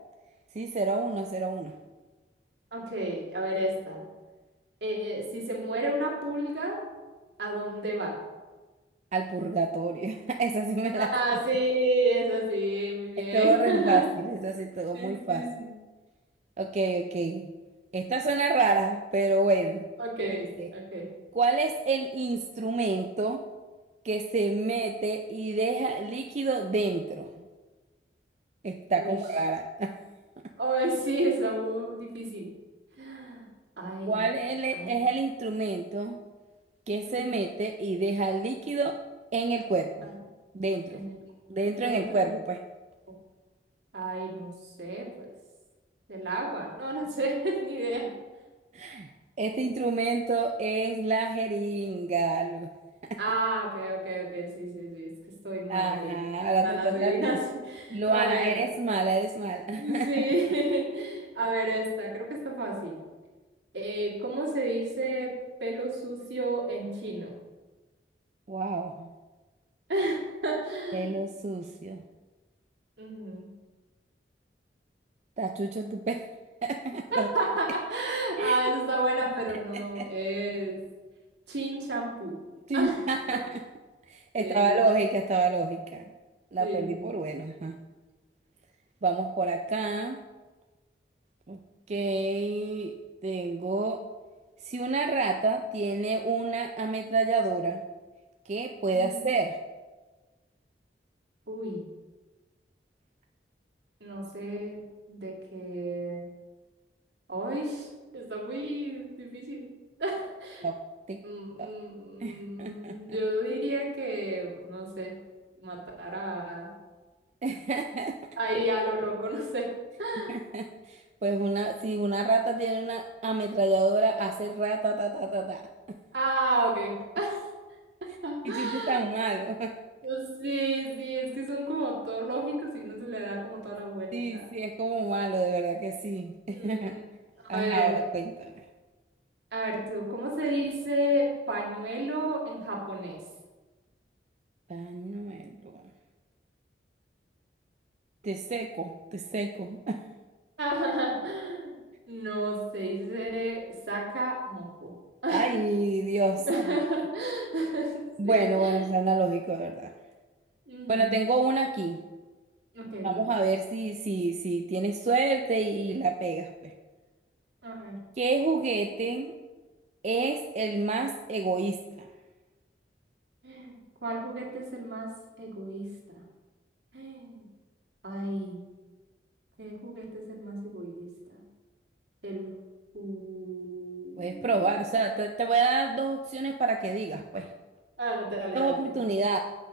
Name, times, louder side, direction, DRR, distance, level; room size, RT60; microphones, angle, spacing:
voice 1, 0.5-1.7 9.1-11.1 13.3-15.5 16.6-17.5 17.9-19.8 20.6-20.7 21.3-23.4 24.0-27.3 28.6-29.9 34.1-36.2 36.9-39.0 39.3-40.1 40.5-41.0 41.5-42.6 48.7-49.1 49.4-52.7 53.1-53.2 55.7-57.2 57.9-60.3 68.5-69.1 70.9-72.0 75.4-76.2 76.6-77.3 78.4-78.6 79.7-80.1 82.7-83.4 84.1-86.1 86.5-87.8 89.0-90.2 91.5-91.6 91.9-92.9 93.2-94.0 94.6-97.8 98.5-99.5 110.6-110.8 111.1-111.2 111.6-111.7 112.2-113.0 117.4-118.2 120.3-125.6 125.9-126.0 128.4-129.7 134.1-136.9 137.5-138.5 144.7-145.8 148.2-150.0 155.3-156.6 158.2-159.9 160.9-162.0 163.0-166.7 168.2-169.3 170.0-172.1 184.2-187.5 188.5-189.4, right 3 dB, 40° right, 4 dB, 0.4 m, -28 dB
voice 2, 2.7-4.0 4.8-6.8 7.4-8.2 11.0-14.1 14.9-15.7 20.0-21.1 29.0-29.2 30.6-32.5 33.0-33.5 33.8-34.2 34.7-34.9 37.1-37.4 40.0-40.1 40.9-41.2 41.7-42.3 43.9-45.3 46.1-48.1 53.2-55.1 55.4-56.2 56.6-58.6 59.8-63.0 63.7-65.3 65.6-67.3 69.9-71.2 73.0-73.5 77.1-80.8 81.5-82.4 82.7-83.0 84.4-84.8 86.6-87.3 98.9-99.3 101.5-101.8 104.0-106.3 107.3-107.9 108.1-109.7 110.0-110.7 111.2-115.2 115.6-116.7 118.4-119.7 120.0-120.4 126.1-127.4 128.0-129.0 130.0-134.5 136.5-137.1 137.5-138.0 139.5-143.2 150.6-151.8 152.1-154.9 155.2-155.5 156.5-158.8 160.7-161.1 162.7-163.3 167.6-168.0 173.4-175.1 175.4-175.9 176.1-176.2 176.9-177.5 178.0-178.6 179.6-181.4 182.2-182.5 182.9-184.8 188.0-189.0, right 1 dB, 70° right, -3 dB, 2.3 m, -31 dB
8.1 x 6.3 x 5.2 m, 1.2 s
head